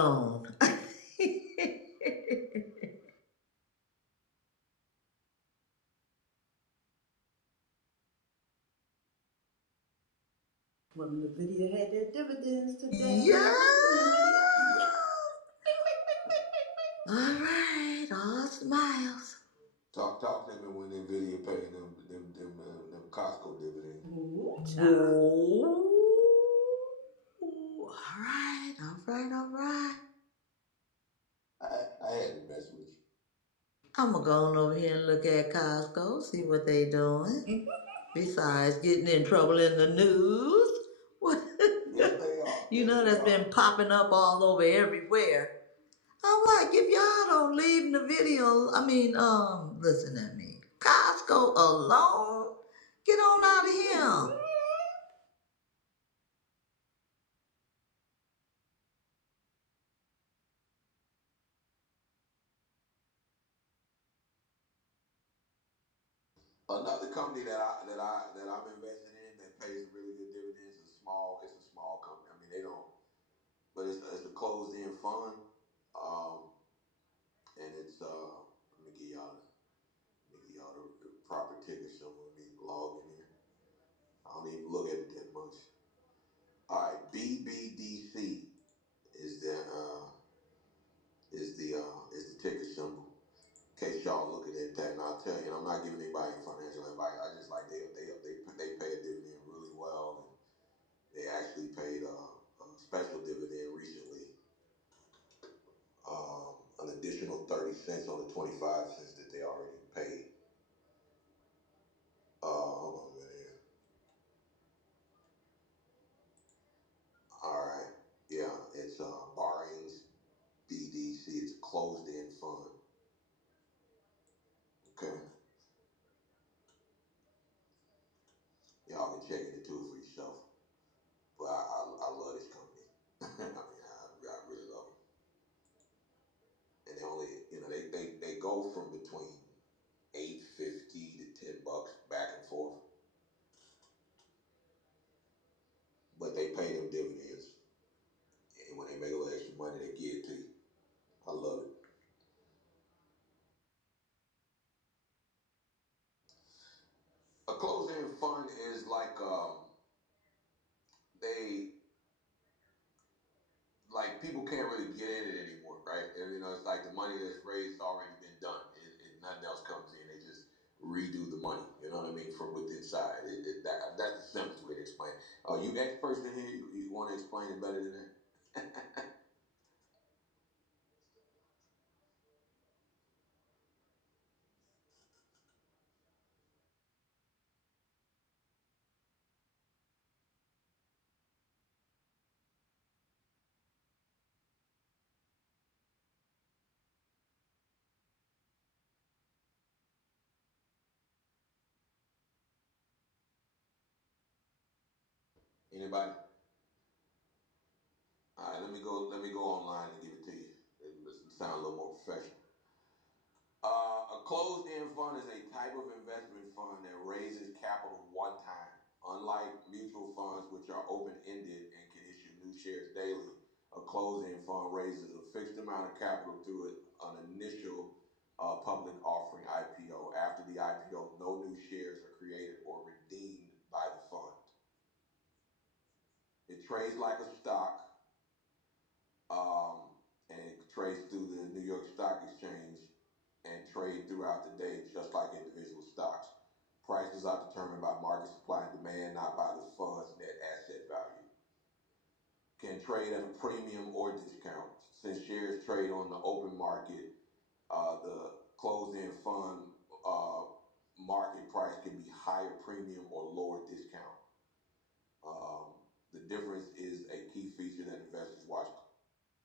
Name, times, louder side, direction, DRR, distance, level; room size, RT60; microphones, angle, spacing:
voice 1, 0.0-1.7 2.0-2.4 2.8-2.9 12.9-15.3 17.1-19.4 24.6-27.0 27.4-30.0 33.9-37.4 38.1-40.8 41.2-42.1 42.7-45.5 46.2-50.5 50.8-52.5 53.1-54.3, left 5 dB, 85° left, 8 dB, 0.4 m, -27 dB
voice 2, 10.9-14.8 15.7-17.1 24.0-25.1 37.5-38.2 38.5-38.6 53.4-55.0, right 3 dB, 75° right, 5 dB, 0.5 m, -34 dB
voice 3, 19.9-24.1 31.6-32.9 41.9-43.4 66.7-72.8 73.7-75.4 75.9-76.4 77.6-78.5 78.8-79.4 80.3-83.3 84.2-85.7 86.7-88.4 89.1-90.2 91.3-100.3 101.1-104.3 105.4-105.5 106.0-110.2 112.4-113.6 117.3-117.9 118.3-120.0 120.7-122.7 125.0-125.3 128.9-130.4 131.4-132.8 133.2-134.9 136.9-139.4 140.1-142.7 143.6-143.7 146.2-147.5 148.5-150.5 151.2-151.7 156.5-156.8 157.5-159.6 161.2-161.7 163.9-170.4 170.8-178.1 178.5-179.0 205.7-206.1 208.4-210.5 210.8-212.3 213.6-218.7 219.0-223.3 223.7-226.7 227.0-227.8 228.4-234.3 236.5-237.7 239.3-239.9 240.3-242.9 243.4-246.3 246.8-251.2 252.6-254.7 254.9-257.0 257.7-260.5 261.0-264.1 265.2-265.8 266.1-268.8, left 2 dB, 15° left, -1 dB, 0.5 m, -41 dB
2.3 x 2.2 x 3.4 m, 0.64 s
head